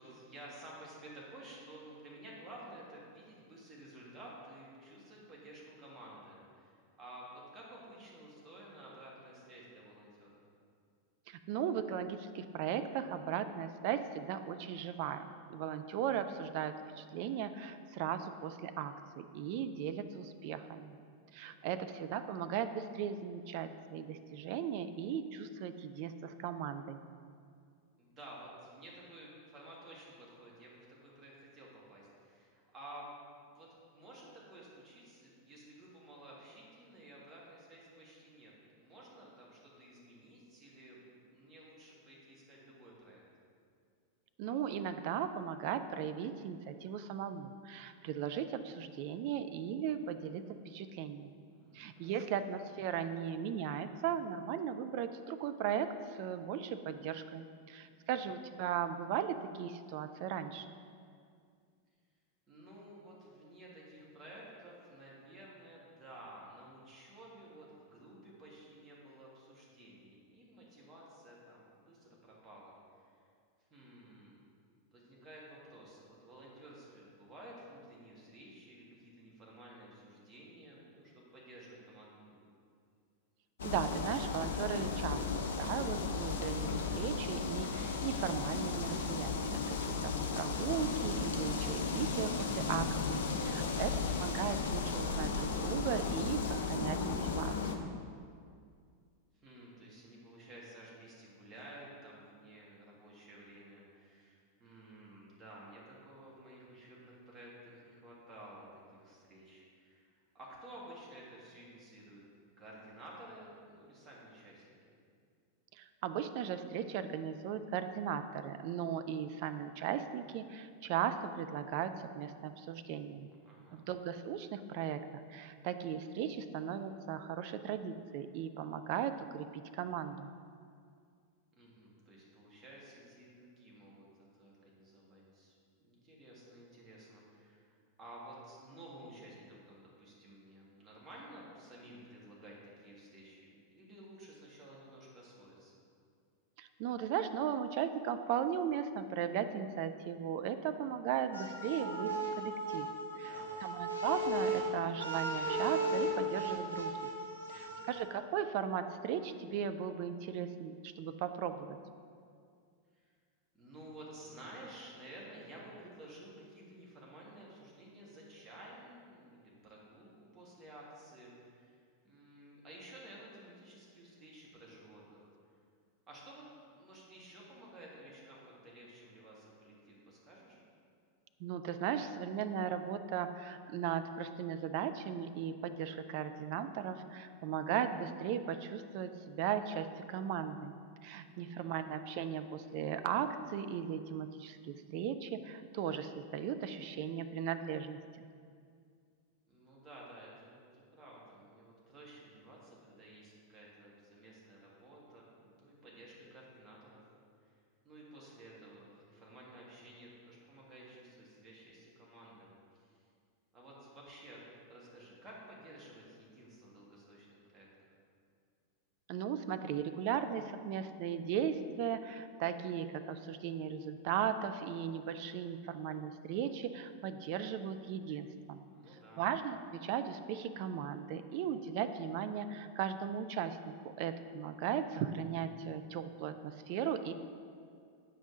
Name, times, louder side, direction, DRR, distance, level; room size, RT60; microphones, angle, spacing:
voice 1, 0.0-10.3 21.4-21.8 28.0-33.1 33.4-43.2 51.4-52.3 57.9-58.2 62.5-73.3 73.7-74.4 74.9-82.4 99.3-112.2 112.6-114.8 123.1-123.9 131.6-134.1 134.4-135.6 135.8-145.7 153.1-153.7 157.4-157.9 162.9-163.1 163.5-175.3 176.1-176.5 176.7-180.6 191.3-191.8 199.5-207.0 207.4-207.6 207.8-213.0 213.5-214.4 214.7-217.7 228.6-229.3, right 1 dB, 20° right, -5 dB, 1.9 m, -54 dB
voice 2, 11.3-21.0 21.3-27.0 44.4-51.4 51.7-60.8 83.6-93.9 94.2-97.9 115.7-123.3 123.7-125.0 125.3-130.3 146.6-152.1 152.4-152.9 153.2-153.4 153.6-157.1 157.5-161.8 181.4-190.7 191.0-198.3 219.1-228.6 229.2-237.1, right 9 dB, 45° right, 10 dB, 0.3 m, -37 dB
sound 1, 83.6-97.8, left 5 dB, 65° left, 0.5 m, -35 dB
sound 2, 151.3-158.0, right 1 dB, 90° right, 0.9 m, -36 dB
8.5 x 5.3 x 3.8 m, 2.2 s
figure-of-eight pair, 90°, 0 cm